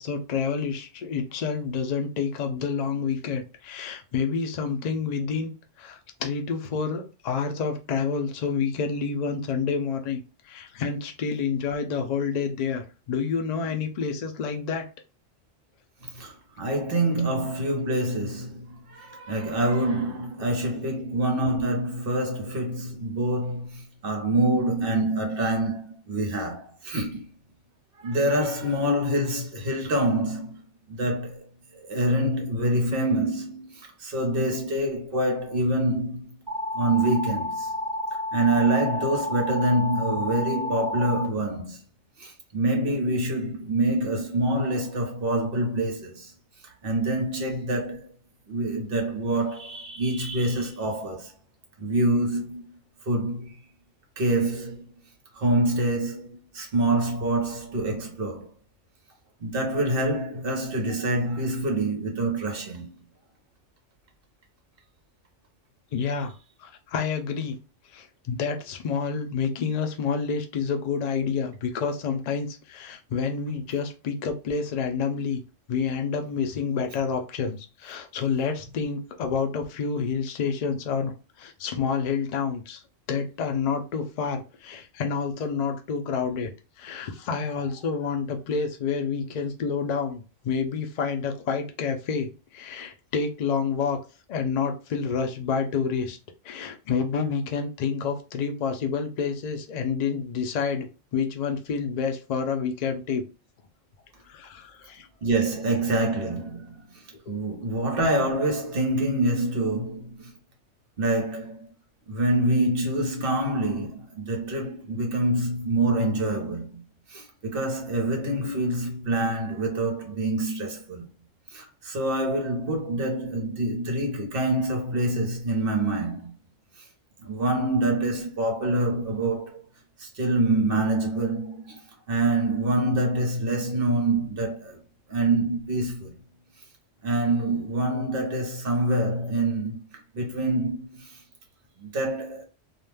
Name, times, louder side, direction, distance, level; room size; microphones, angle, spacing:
voice 1, 0.0-5.5 5.8-14.8 65.9-67.6 67.9-75.4 75.7-82.8 83.1-94.0 94.3-96.2 96.4-103.2 104.2-105.1, left 5 dB, 80° left, 0.3 m, -28 dB
voice 2, 16.0-27.2 28.0-30.6 30.9-31.5 31.7-36.3 36.7-37.7 38.3-41.8 42.2-46.3 46.6-48.1 48.5-51.3 51.8-52.6 53.1-53.5 54.2-54.8 55.3-58.5 59.4-62.9 105.2-107.0 107.3-110.3 111.0-111.7 112.1-116.8 117.1-121.0 121.5-126.3 126.8-126.9 127.2-129.6 130.0-131.8 132.1-134.8 135.1-136.2 137.0-139.8 140.1-141.2 141.8-142.4, right 1 dB, 50° right, 0.9 m, -26 dB
sound 1, 36.5-41.3, left 1 dB, 25° right, 0.6 m, -30 dB
2.4 x 2.2 x 3.2 m
omnidirectional pair, 1.3 m